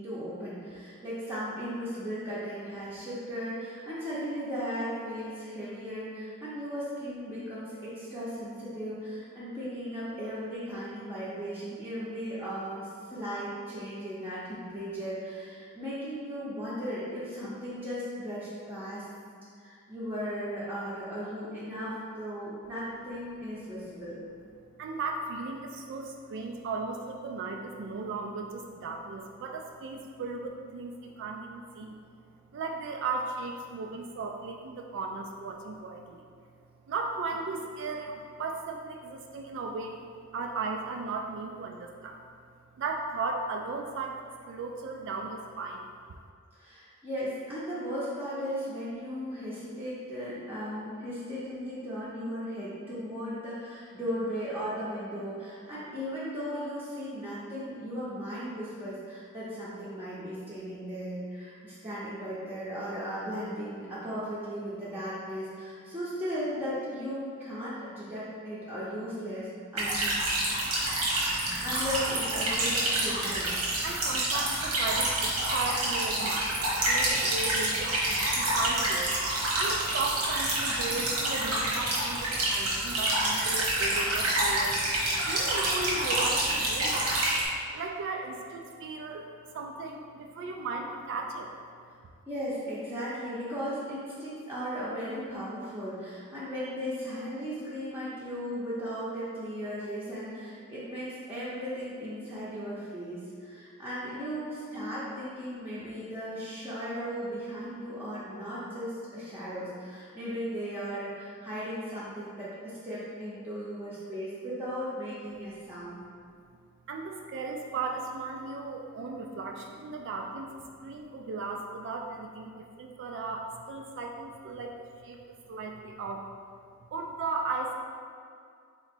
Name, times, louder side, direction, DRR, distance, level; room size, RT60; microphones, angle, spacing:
voice 1, 0.0-19.0 19.6-24.3 46.5-70.6 71.6-73.5 92.3-116.0, equal, 10° right, -10 dB, 0.7 m, -36 dB
voice 2, 24.8-32.0 32.5-36.3 36.9-40.0 40.3-42.2 42.8-45.9 73.8-79.2 79.5-85.0 85.3-87.1 87.7-89.3 89.5-91.5 116.9-125.2 125.5-126.2 126.9-127.7, right 3 dB, 55° right, 2 dB, 0.3 m, -36 dB
sound 1, 69.8-87.4, right 1 dB, 90° right, 1.3 m, -28 dB
3.9 x 2.9 x 4.4 m, 2.2 s
head